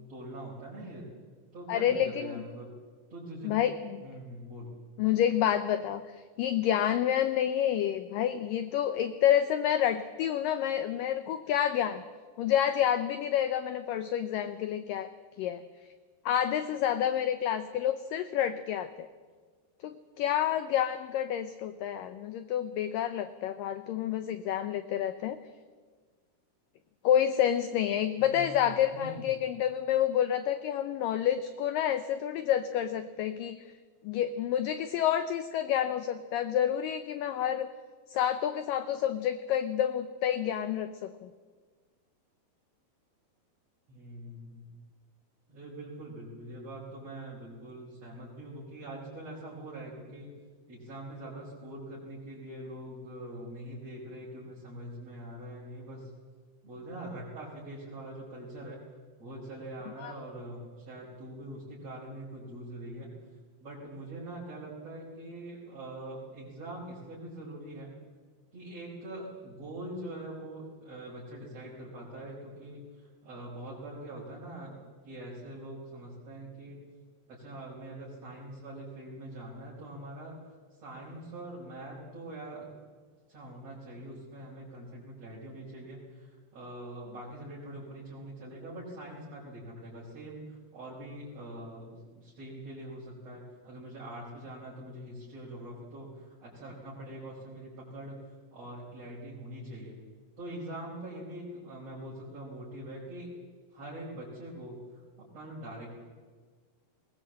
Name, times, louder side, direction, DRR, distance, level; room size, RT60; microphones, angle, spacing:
voice 1, 0.1-1.1 1.5-2.7 3.1-3.5 4.0-4.8 28.2-29.2 43.9-44.7 45.5-50.3 50.7-56.1 56.6-58.8 59.2-63.1 63.6-67.9 68.5-74.8 75.0-76.8 77.3-80.4 80.8-82.7 83.3-98.2 98.5-100.0 100.4-103.3 103.7-104.8 105.2-105.9, right 1 dB, 40° right, -6 dB, 5.6 m, -43 dB
voice 2, 1.7-2.4 3.4-4.1 5.0-12.0 12.4-15.1 15.4-15.6 16.3-19.1 19.8-25.4 27.0-33.7 34.0-37.7 38.1-41.3 60.0-60.1, left 10 dB, 80° left, 10 dB, 2.0 m, -29 dB
21.0 x 19.5 x 7.7 m, 1.5 s
omnidirectional pair, 4.8 m